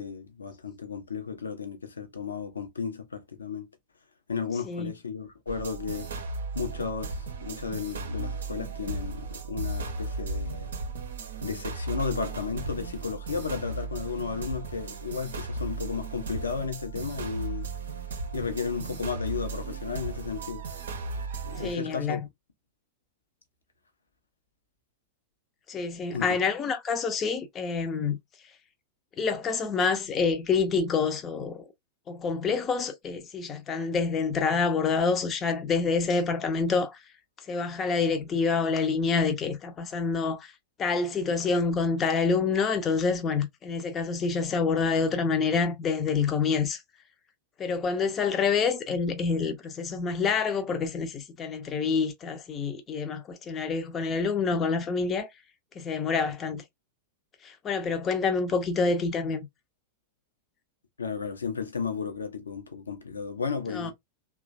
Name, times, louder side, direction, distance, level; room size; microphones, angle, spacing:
voice 1, 0.0-3.7 4.3-6.1 6.5-10.7 11.4-17.7 18.3-20.6 21.4-22.2 26.1-26.4 61.0-63.9, left 5 dB, 75° left, 0.7 m, -34 dB
sound 1, 5.5-21.7, right 3 dB, 65° right, 0.6 m, -35 dB
voice 2, 21.6-22.2 25.7-28.2 29.2-31.6 32.1-37.0 37.5-40.5 40.8-46.8 47.6-55.3 55.7-56.6 57.4-59.5 63.7-63.9, left 5 dB, 25° left, 0.6 m, -27 dB
3.0 x 2.3 x 2.4 m
figure-of-eight pair, 90°, 0 cm